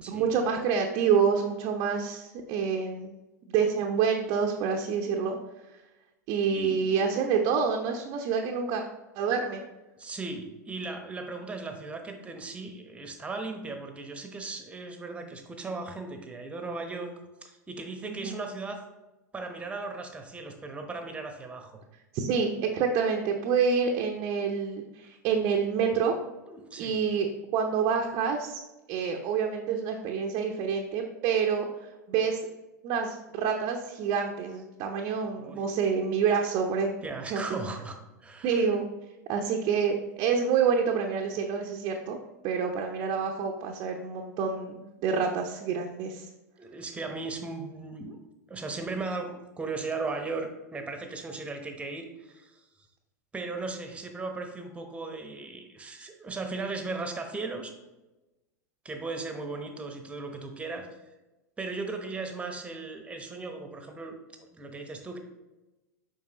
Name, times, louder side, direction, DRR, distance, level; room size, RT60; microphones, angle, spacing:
voice 1, 0.0-3.2 3.5-5.4 6.3-8.8 9.2-9.6 18.0-18.4 22.1-26.1 26.8-27.3 27.5-28.6 28.9-31.7 32.1-32.4 32.8-36.9 37.3-37.6 38.4-38.9 39.3-42.2 42.4-46.3, right 6 dB, 40° right, 1 dB, 0.7 m, -27 dB
voice 2, 6.5-6.9 10.0-17.1 17.4-18.8 19.3-21.8 25.3-25.4 26.5-27.0 35.3-35.6 37.0-38.7 46.6-48.2 48.5-52.6 53.3-57.7 58.8-61.0 61.6-64.1 64.5-65.2, right 3 dB, 15° right, 5 dB, 1.0 m, -37 dB
7.3 x 5.2 x 3.0 m, 1.0 s
figure-of-eight pair, 90°, 9 cm